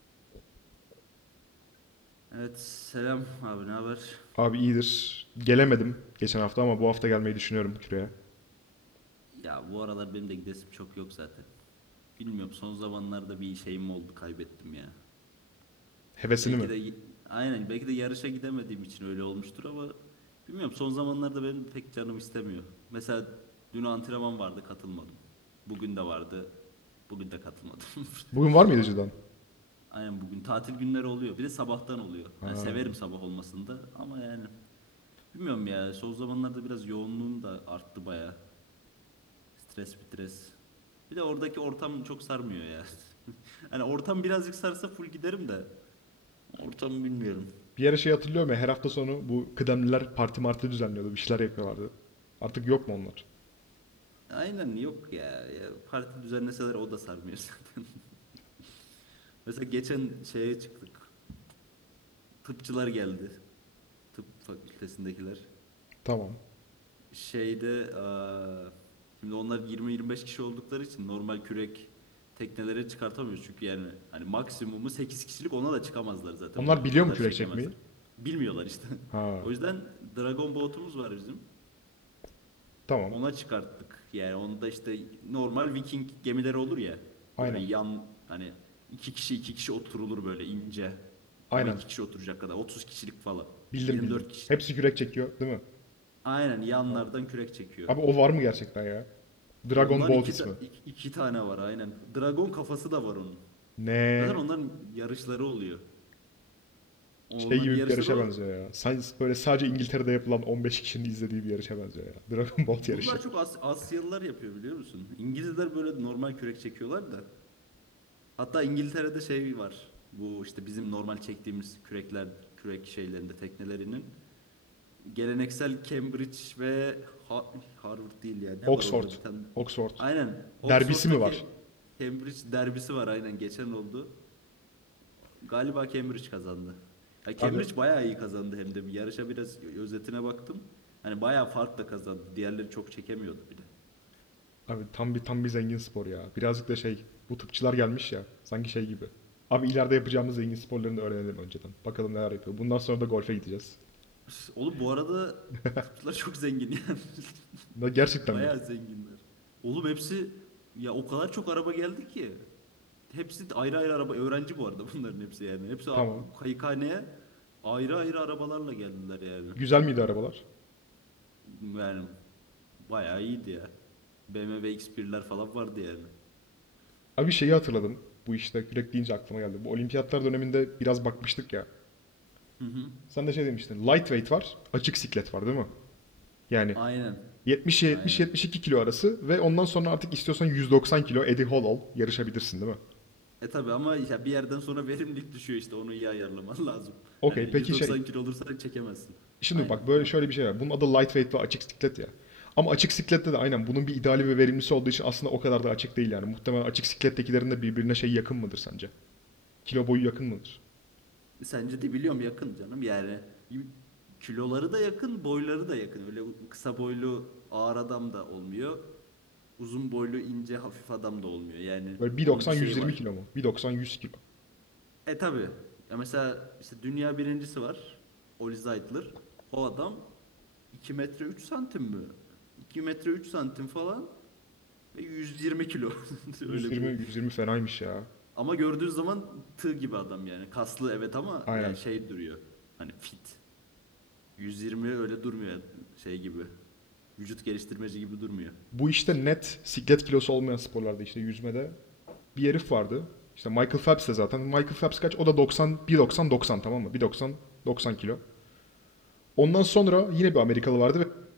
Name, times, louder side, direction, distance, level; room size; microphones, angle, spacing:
voice 1, 2.3-4.2 9.3-11.3 12.2-14.9 16.4-16.9 17.3-19.9 20.5-22.6 22.9-23.3 23.7-25.2 25.7-26.5 27.1-28.2 29.9-34.5 35.3-38.3 39.8-40.5 41.1-43.1 43.5-45.7 46.6-47.5 54.3-57.9 58.6-58.8 59.5-60.7 62.4-63.4 64.2-65.4 67.1-68.7 69.2-71.8 72.4-77.6 78.2-79.0 79.4-81.4 83.1-83.7 84.1-87.0 87.4-88.0 88.3-88.5 88.9-91.0 91.5-93.5 93.9-94.5 96.2-97.9 99.7-100.2 100.7-103.4 104.2-105.8 107.3-108.3 112.8-117.2 118.4-119.9 120.1-124.1 125.0-129.4 130.0-130.4 130.6-131.0 131.2-131.4 132.0-134.1 135.2-136.8 137.3-140.6 141.0-143.6 154.3-155.4 156.0-157.6 158.3-159.2 159.6-160.3 160.7-162.4 163.1-167.1 167.6-169.6 171.5-172.1 172.9-173.7 174.3-176.1 182.6-182.9 186.8-187.2 187.9-188.2 193.4-197.0 197.3-199.0 199.6-200.1 211.4-213.2 213.5-213.7 214.2-217.2 217.5-218.8 219.6-223.0 225.1-225.5 225.9-227.9 228.4-229.1 229.5-230.0 230.8-232.1 232.7-234.1 234.9-237.2 238.4-242.4 242.8-243.4 244.4-246.5 247.2-248.5, right 2 dB, 80° right, 1.9 m, -34 dB
voice 2, 4.4-8.1 16.2-16.7 28.3-29.1 32.4-32.8 47.8-51.9 52.4-53.1 66.0-66.4 76.6-77.7 79.1-79.5 82.9-83.2 87.4-87.6 91.5-91.8 93.7-94.2 94.5-95.6 96.9-97.0 97.9-99.0 99.6-100.5 103.8-104.4 107.5-113.1 128.7-129.0 129.6-129.9 130.6-131.4 137.4-137.6 144.7-147.0 147.4-148.2 148.5-149.1 149.5-153.7 155.8-155.9 157.7-158.5 166.0-166.2 169.6-170.4 177.2-178.0 178.3-181.6 183.2-185.7 186.5-186.8 187.5-192.8 197.2-197.9 199.4-208.9 209.7-210.6 222.0-224.0 236.5-238.1 241.5-241.7 248.7-251.8 252.1-253.1 253.4-257.4 257.6-258.2 259.4-261.0, left 2 dB, 35° left, 0.9 m, -27 dB
30.0 x 18.0 x 9.3 m
head